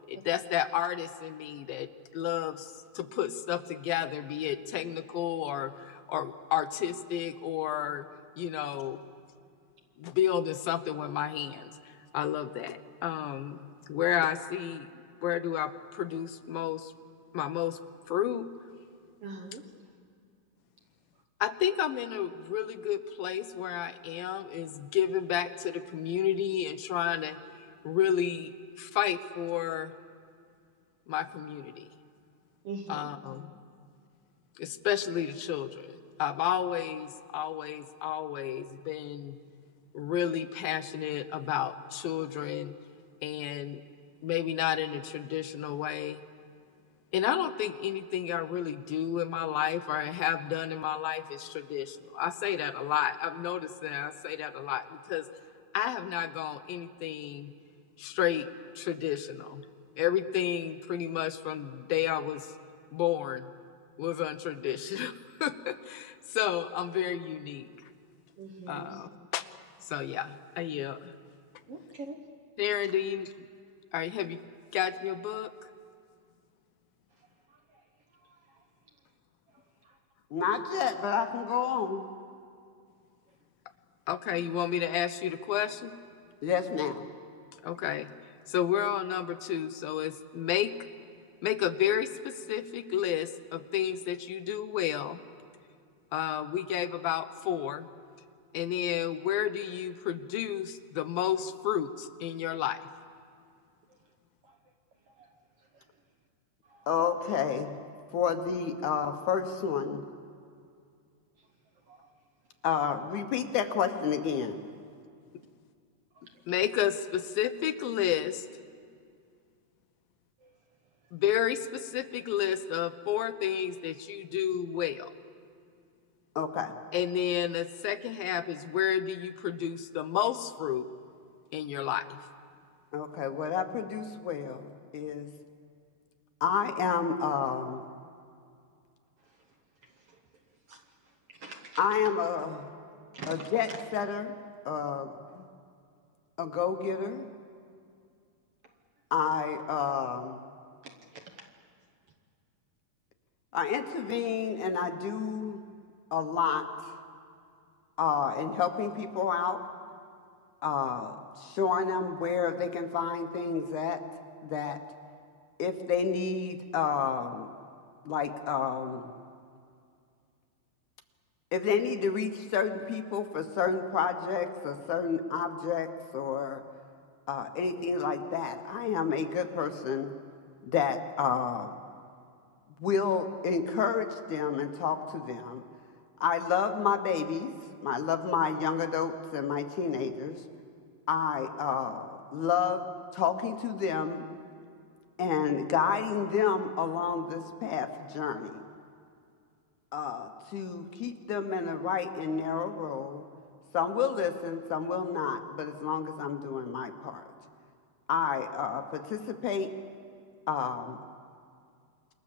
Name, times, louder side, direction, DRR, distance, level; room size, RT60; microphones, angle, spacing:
voice 1, 0.1-8.1 8.4-9.0 10.0-11.7 12.1-14.9 15.2-16.9 17.3-17.8 18.1-18.5 21.4-28.5 28.8-29.9 31.1-31.9 32.9-33.5 34.6-39.4 39.9-42.7 43.2-43.8 44.2-46.2 47.1-55.3 55.7-57.5 58.0-58.5 58.8-59.7 60.0-62.5 62.9-63.5 64.0-67.7 68.7-69.5 69.9-71.1 72.6-73.3 73.9-74.4 74.7-75.5 84.1-86.0 87.6-88.1 88.5-90.8 91.4-95.2 96.1-97.9 98.5-102.8 116.2-118.5 121.1-125.1 126.9-130.9 131.5-132.2, left 11 dB, 85° left, 11 dB, 2.6 m, -31 dB
voice 2, 19.2-19.6 32.6-33.1 68.4-69.1 71.7-72.2 77.2-77.9 78.1-78.6 79.5-80.0 104.4-104.6 105.1-105.3 105.6-105.9 106.6-106.9 107.2-107.4 111.4-111.5 111.7-112.1 116.1-116.4 120.4-120.6 139.2-139.6 139.8-140.2 140.5-141.8 143.1-143.8 148.6-148.7 150.8-151.5, right 3 dB, 55° right, 3 dB, 1.8 m, -46 dB
voice 3, 80.3-82.0 86.4-87.1 106.9-107.8 108.1-110.1 112.6-114.6 126.4-126.8 132.9-135.3 136.4-137.8 141.8-142.7 143.3-144.3 144.7-145.5 146.4-147.3 149.1-150.4 153.5-155.6 156.1-156.6 158.0-159.6 160.6-164.0 164.4-164.8 165.6-167.5 168.1-169.1 171.5-176.6 177.3-180.1 180.6-181.7 182.8-185.6 186.2-190.4 191.1-192.9 193.1-194.2 195.2-198.6 199.9-203.2 203.7-207.2 208.1-209.7 210.5-211.0, left 7 dB, 70° left, 8 dB, 2.2 m, -30 dB
27.0 x 24.0 x 7.3 m, 2.3 s
omnidirectional pair, 4.1 m